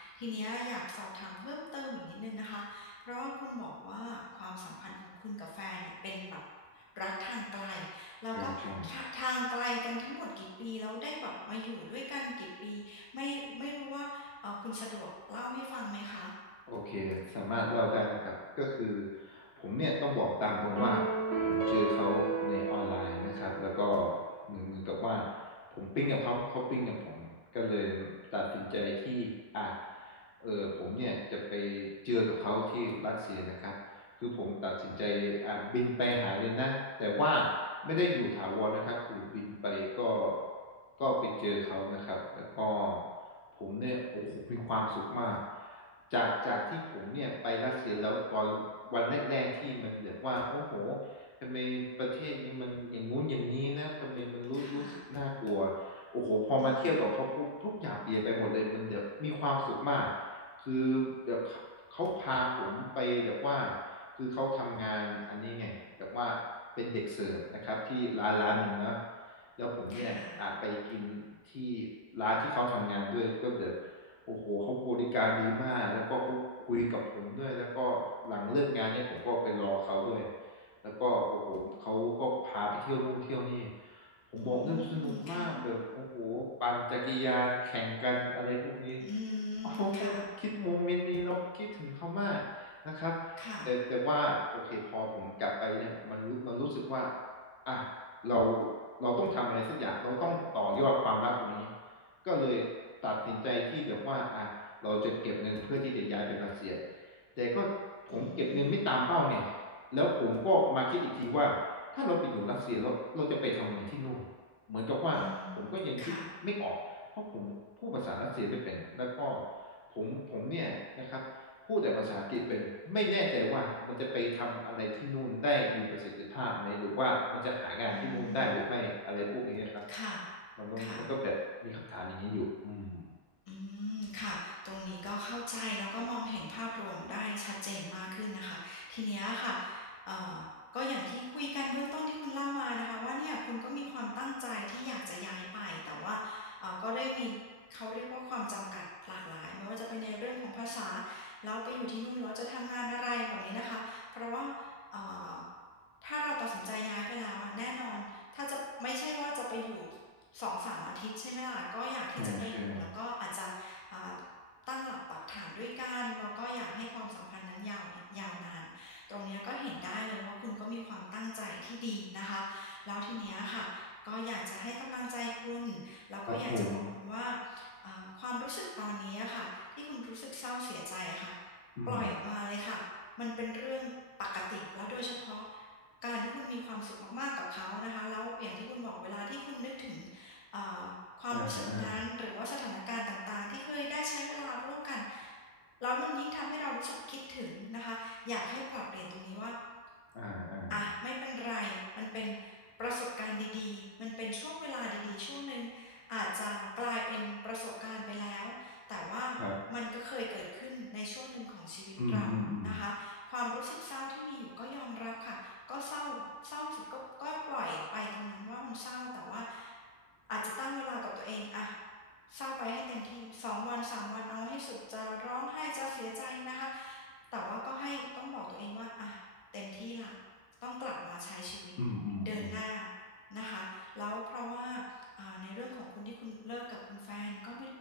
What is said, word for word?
ทีนี้อยากสอบถามเพิ่มเติมอีกนิดนึงนะคะเพราะว่าคุณบอกว่าความสัมพันธ์ของคุณกับแฟนเนี่ยเป็นแบบรักทางไกลแล้วก็ใช่ทาทางไกลกันทั้งหมดกี่ปีแล้วได้แบบมาอยู่ด้วยกันกี่ปีไม่ไม่รู้ว่าเอ่อคุณสะดวกเล่าให้ฟังไหมคะโอเคสามารถเล่าได้นะครับก็คือผมเนี่ยต้องบอกตามตรงว่าผมเจอเขาในออนไลน์นะครับแล้วก็เหมือนเหมือนกับว่าผมปิ๊งกับเขาเขาปิ๊งกับผมก็เลยตัดสินใจที่อ่ะเออผมเนี่ยจะไปเจอกับเขาที่รัสเซียนะครับคือผมตัดสินใจอ่ะบินไปหาเลยนะแต่ว่าไม่ได้อยู่ถาวรนะครับคือบินไปก็ก็ไปเจอเขานะครับแล้วก็ผมเนี่ยโอ้โหมีความสุขมากจากจากที่ผมเนี่ยไปรัสเซียแล้วตอนวันแรกๆที่มันแบบว่าโอ้โหทำไมประเทศนี้มันอย่างงู้นอย่างนี้นะทำไมมันรู้รู้สึกน่ากลัวโอ้โหพอมาเทียบกับเขาปุ๊บทุกอย่างเปลี่ยนไปหมดเลยมันแบบมีความสุขมากคือแบบเขาพาผมไปแบบว่าคือเขาทำงานอันนี้ไงแบบว่าเป็นเด็กเสิร์ฟนะครับที่ร้านร้านหนึ่งนะแล้วผมเนี่ยอาจไปกินที่ร้านที่เขาทำงานด้วยก็เดินโอ้โหเขาบริการดีมากแล้วก็เขาคุยกับผมด้วยแล้วก็หลังเลิกงานเนี่ยผมก็ไปรอเขาด้วยแล้วก็โอ้โหเขาก็พาไปเที่ยวนู่นเที่ยวนี่ผมบอกเรื่องสนุกมากแบบโอ้โหปั่นจักรยานแข่งกันอะไรพวกนี้อืโอ้โหมค่ะคิดโมเมนต์นี้แล้วคิดถึงเขามากนะครับค่ะแต่แต่ว่าโอเคพอผมกลับไปเนี่ยมันรู้มันรู้สึกว่าอ่ะเราเราต้องทำอะไรสักอย่างเราต้องต่อยอดความรักตรงนี้ก็เลยตัดสินใจที่แบบว่าอ่ะเราจะเก็บเงินเพื่อที่จะย้ายไปรัสเซียแต่ก็ผมเก็บเงินไม่ตามเป้าเนี่ยแล้วผมก็มาคิดอีกทีว่าถ้าเราไปอยู่รัสเซียแล้วเราจะไปทำอะไรที่นู่นเหมือนกับว่าอืผมก็ยังคิดค่ะไม่ออกเพราะผมพูดภาษารัสเซียไม่เป็นแล้วก็ผมผมเนี่ยนะครับพูดแต่ภาษาอังกฤษเป็นไม่แน่ใจว่ามันจะไปทำอะไรที่นู่นได้มีประสิทธิภาพไหมหรือว่ามันจะหางานอืที่นู่นได้หรือไม่มอะไรพวกนี้นะครับค่ะมันก็ค่ะ มันก็แบบมีคำถามอย่างนี้อยู่อืมอืมค่ะตรงนี้ก็เข้าใจแล้วก็มองเห็นภาพรวมได้ชัดเจนมากขึ้นนะคะทีเนี้ยค่ะเอ่อก็อย่างที่คุยกันเบื้องต้นที่คุณเล่ามานะคะว่าเนี่ยคุณก็มีความตั้งใจที่อยากจะย้ายไปแต่ว่าเอ่อก็ได้มีเขาเรียกว่าความจำกัดหลากหลายไม่ว่าจะเป็นในเรื่องของภาษาแล้วไปอยู่ที่นู่นเราจะทำงานอะไรแบบนี้นะคะเพราะว่าเอ่อถ้าเราตัดสินใจย้ายไปแล้วอะแน่นอนถ้าจะไม่ใช่ว่าจะไปอยู่สองสามอาทิตย์ใช่ไหมล่ะก็อยากที่ใช่จะไปอใช่ยู่แล้วก็อาจจะอ่าตั้งหลักปักฐานด้วยกันแล้วก็อยากให้ความสัมพันธ์นั้นยาวยาวนานตรงเนี้ยก็เห็นได้เลยว่าคุณก็มีความตั้งใจที่ดีนะคะแล้วทีเนี้ยค่ะก็อยากจะให้กำลังใจคุณแล้วก็อยากจะครับผมบอกคุณว่าอ่าความรู้สึกตอนนี้อะค่ะที่คุณรู้สึกเศร้าเสียใจอะค่ะอืปล่อยออกมมาเลยค่ะมันเป็นเรื่องปกติแล้วโดยเฉพาะการที่คุณมีความสุขมากๆกับเขานะคะแล้วอย่างที่คุณบอกเวลาที่คุณนึกถึงอ่าความอ่ารู้สึกอ่านั้นหรือว่าสถานการณ์ต่างๆที่เคยได้ใช้เวลาร่วมกันแล้วมันยิ่งทำให้เรารู้สึกคิดถึงนะคะอยากให้ปรับเปลี่ยนตรงนี้ว่า อ่าอ่าอ่ะไม่เป็นไรมันเป็นประสบการณ์ดีๆมันเป็นช่วงเวลาดีๆช่วงหนึ่งอาจจะกลายเป็นประสบการณ์ไปแล้วแต่ว่าครับมันก็เคยเกิดขึ้นในช่วงหนึ่งของชีวิตอืมเราอืมอืมนะคะความรู้สึกเศร้าที่มีอยู่ก็ยอมรับค่ะก็เศร้าเศร้าสุดก็ก็ปล่อยไปตรงนั้นว่ามันเศร้าแต่ว่าอาจจะตั้งเวลากับตัวเองอะเศร้าไปให้เต็มที่สองวันสามวันเอาให้สุดจะร้องไห้จะเสียใจนะคะแต่ว่าก็ให้ต้องบอกตัวเองว่าอะเต็มที่ละ ต้องกลับมาใช้ชีวิตอืมอืมเดินหน้านะคะแล้วเพราะว่าในเรื่องของคุณที่คุณเลิกกับคุณแฟนก็ไม่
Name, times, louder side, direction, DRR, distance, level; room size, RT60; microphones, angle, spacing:
voice 1, 0.0-6.4 6.7-16.3 54.5-55.0 56.6-57.1 69.9-70.4 84.3-85.6 89.0-90.3 93.4-93.7 108.1-108.9 115.1-115.7 116.0-116.3 127.8-128.5 129.9-130.2 130.8-131.1 133.5-140.5 140.7-147.4 147.7-155.4 156.0-160.0 160.3-164.2 164.7-181.5 181.9-183.9 184.2-185.7 186.0-195.4 195.8-199.5 200.7-209.4 209.7-212.4 212.6-219.8 220.3-221.7 222.3-229.2 229.5-230.2 230.6-231.7 232.2-232.9 233.3-237.7, left 2 dB, 45° left, -4 dB, 0.5 m, -39 dB
voice 2, 8.3-8.9 16.7-21.0 21.4-24.2 24.5-29.7 30.0-40.4 41.0-43.0 43.6-51.0 51.4-60.1 60.7-61.6 61.9-63.7 64.2-66.4 66.8-69.0 69.6-73.7 74.3-80.3 80.8-83.7 84.0-84.1 84.3-89.0 89.6-93.4 93.7-97.1 97.7-97.8 98.2-98.7 99.0-101.7 102.2-102.6 103.0-104.5 104.8-106.8 107.4-107.7 108.1-109.6 109.9-114.2 114.7-115.3 115.6-116.1 116.4-119.4 119.9-121.2 121.7-129.7 130.6-131.3 131.6-133.1 162.2-162.9 176.3-176.9 181.8-182.1 191.3-192.0 200.1-200.8 209.4-209.5 212.0-212.8 231.8-232.5, left 1 dB, 70° left, -3 dB, 0.8 m, -33 dB
sound 1, 20.7-24.2, right 4 dB, 85° right, 0.9 m, -33 dB
4.0 x 2.0 x 2.5 m, 1.5 s
omnidirectional pair, 1.1 m